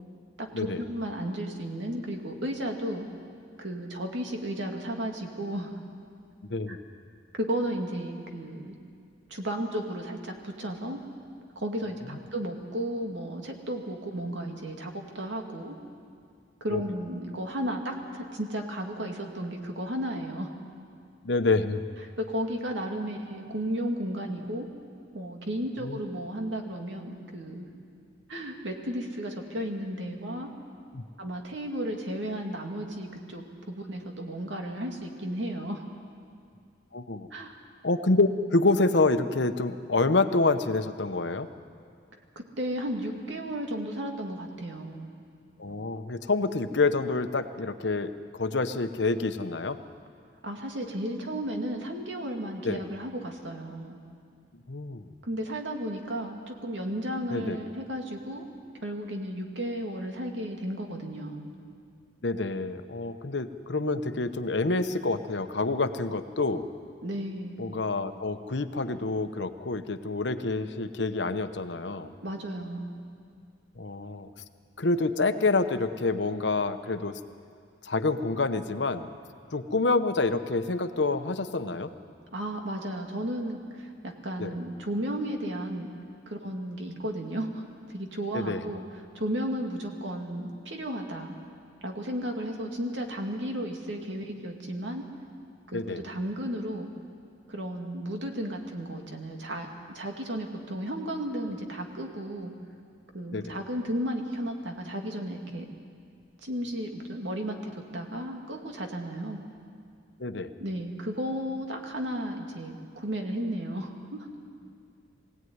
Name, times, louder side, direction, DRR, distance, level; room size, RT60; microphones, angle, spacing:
voice 1, 0.4-3.1 3.6-5.7 6.7-6.8 7.3-8.7 9.3-11.0 11.6-15.8 16.6-20.5 22.2-24.7 25.1-27.7 28.3-30.5 31.2-35.8 37.3-37.6 42.4-45.1 50.4-54.0 55.2-58.5 58.8-61.5 67.0-67.6 72.2-73.0 82.3-85.9 86.3-91.4 91.8-95.0 95.7-96.9 97.5-99.7 99.9-102.5 103.1-105.7 106.4-109.4 110.6-114.3, equal, 80° right, 3 dB, 2.5 m, -34 dB
voice 2, 21.2-21.8 25.8-26.0 30.9-31.0 36.9-37.3 37.8-41.5 45.6-49.8 52.6-52.8 54.7-55.1 57.3-57.6 62.2-66.6 67.6-72.1 73.8-74.3 74.8-77.2 77.8-79.1 79.5-81.9 84.4-84.5 88.3-88.6 95.7-96.0 103.3-103.5 110.2-110.5, left 3 dB, 70° left, 10 dB, 1.0 m, -27 dB
22.0 x 17.0 x 9.5 m, 2.3 s
head